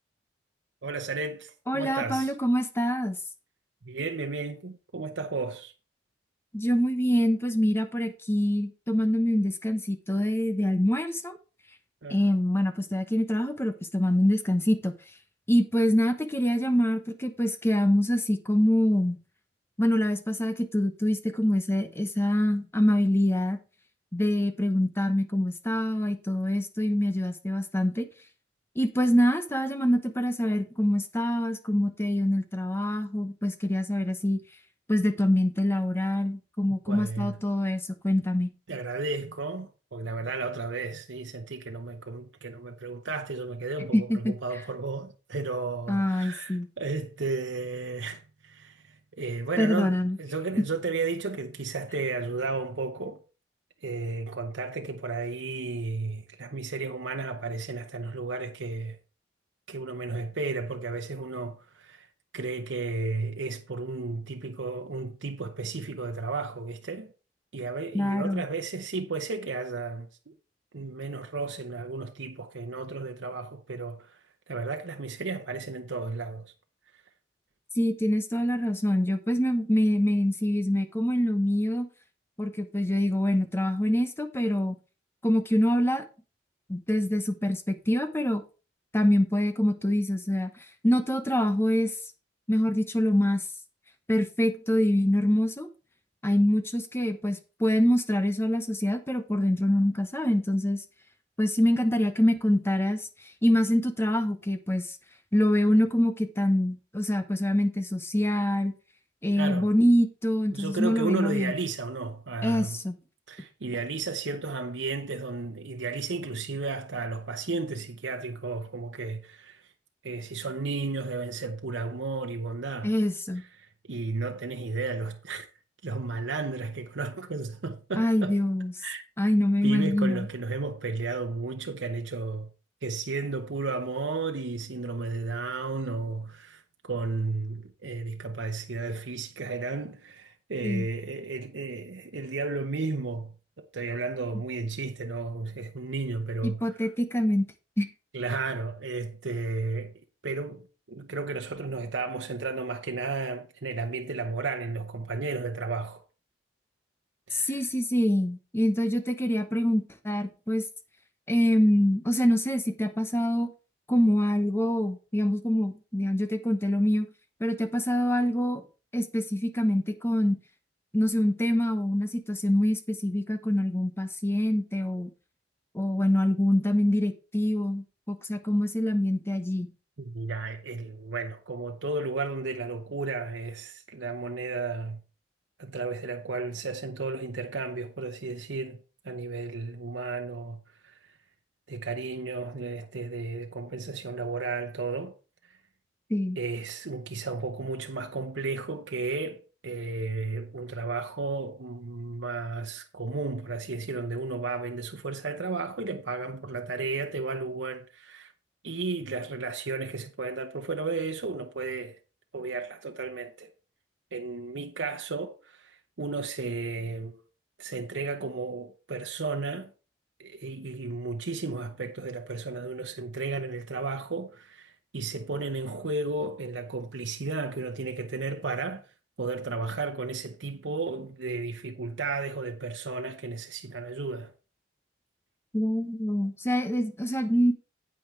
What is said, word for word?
Hola, Zaret, ¿cómo Hola Pablo, estás? ¿cómo estás? Bien, meme. ¿Cómo estás vos? Yo muy bien, pues mira por aquí tomándome un descansito de, de almuerzo. Ah, Eh, bueno, pues estoy aquí en el trabajo, pero pues tomando un descansito. Y pues nada, te quería llamar porque pues quedamos así como, bueno, la vez pasada que tú tuviste como esa, esa amabilidad de preguntarme cómo estaba y todo esto y me ayudaste bastante. Y pues nada, estaba llamándote para saber cómo estabas, cómo te ha ido en el trabajo, pues quería saber así, pues de tu ambiente laboral, cómo, cómo ha estado bueno, todo eso, cuéntame. te agradezco, porque la verdad la otra vez sí sentí que no me, com- que no me preguntaste, yo me quedé un poco preocupado por vos, pero Ay, sí, este, eh, bueno, no, perdóname. yo, yo te había dicho que quizás te ayudaba un poco eh, contarte que por ahí las miserias humanas aparecen hasta en los lugares que, que uno menos espera, porque a veces uno cree que es por un típico, un tipo específico de trabajo, ¿viste? Y, a ve- y Claro, otras veces sí, puede ser que haya menos roce en algunos tipos que en otros de trabajo, pero la verdad que las miserias aparecen en todos lados. sí, tienes toda la razón. Yo pues me, me, me ensimismé como en lo mío, porque pues yo digo, bueno, trabajo en esto, pero como que uno habla desde su perspectiva, pero también puede, como tú dices, o sea, no todo trabajo es, mejor dicho, lo más perfecto, divino, hermoso. Hay muchos que pues pueden mostrar eso a la sociedad, pero por dentro uno nunca sabe. Entonces, pues sí me encantaría que me contaras, y más en tu trabajo, que pues lo ve uno como que tan, o sea, pues obviamente social, eh, Claro, bonito, yo entonces uno creo que lo ve uno lo lo bien. idealiza, ¿o no? Ah, Eso, idealiza ciertos ambientes, donde idealiza inclusive hasta a los pacientes psiquiátricos, como que eh, si son niños deben ser pura amor y bondad. eso. Y no tenés idea los, los malandras que conozco yo. Ay, Dios. Ay, no me Pibes con los imagino. que nos hemos peleado mucho, que han hecho que siendo puro amor y síndrome de Down o con eh, discapacidades físicas eran Sí. eh, el, eh, el diablo mismo. Estoy hablando muy en chiste, ¿no? Es un niño, pero Hipotéticamente. claro, este, pero creo que nosotros nos estábamos centrando más que nada en el ambiente laboral, en los compañeros de trabajo. Sí, sí, sí. Y entonces yo te quería preguntar, pues, em, o sea, no sé si te ha pasado como algo, digamos, como, digamos, yo te conté lo mío, pero te ha pasado algo específicamente con, no sé, un tema o una situación muy específica con algún paciente o, o bueno, algún también directivo, o sea, ¿cómo es el ambiente allí? Mira, el, bueno, como todo lugar donde la locura es la moneda a través de la cual se hacen todos los intercambios, por así decir, a nivel humano, de cariño, de, este, de compensación laboral, todo, Sí, es un- quizá un poco mucho más complejo que eh, un trabajo más común, por así decir, donde uno va, vende su fuerza de trabajo y le pagan por la tarea, te evalúan y las relaciones que se pueden dar por fuera de eso, uno puede obviarlas totalmente. En mi caso, uno se, se entrega como persona y, y muchísimos aspectos de la persona de uno se entregan en el trabajo y se ponen en juego en la complicidad que uno tiene que tener para poder trabajar con ese tipo de dificultades o de personas que necesitan ayuda. claro. O sea, es- o sea,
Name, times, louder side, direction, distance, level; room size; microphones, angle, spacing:
voice 1, 0.8-2.3 3.8-5.7 12.0-12.2 36.9-37.4 38.7-53.2 53.8-59.0 59.7-62.1 62.3-67.1 67.5-70.3 70.7-76.5 109.4-109.7 110.5-112.8 113.3-119.7 120.0-122.9 123.6-125.5 125.8-128.3 128.8-129.0 129.6-132.5 132.8-146.7 148.1-149.9 150.2-156.0 157.3-157.7 180.0-185.0 185.6-191.0 191.7-195.1 195.5-195.6 196.4-208.3 208.6-212.0 212.3-213.5 214.1-217.2 217.6-219.7 220.2-228.8 229.2-234.3, right 3 dB, 85° right, 0.8 m, -33 dB
voice 2, 1.7-3.2 6.5-11.4 12.1-15.0 15.5-19.2 19.8-23.6 24.1-28.1 28.8-34.4 34.9-38.5 43.9-44.3 45.9-46.7 49.6-50.2 67.9-68.4 77.8-81.9 82.4-84.8 85.2-86.0 86.7-88.4 88.9-90.5 90.8-91.9 92.5-93.4 94.1-95.7 96.2-100.8 101.4-105.0 105.3-108.7 109.2-111.5 112.4-113.0 122.8-123.4 128.0-128.7 129.2-130.3 140.6-140.9 146.4-147.5 147.8-147.9 157.3-160.6 161.3-163.5 163.9-167.1 167.4-168.6 168.9-170.4 170.9-175.1 175.7-179.7 196.1-196.4 235.5-237.5, left 1 dB, 15° left, 0.9 m, -25 dB
9.2 x 8.7 x 3.2 m
head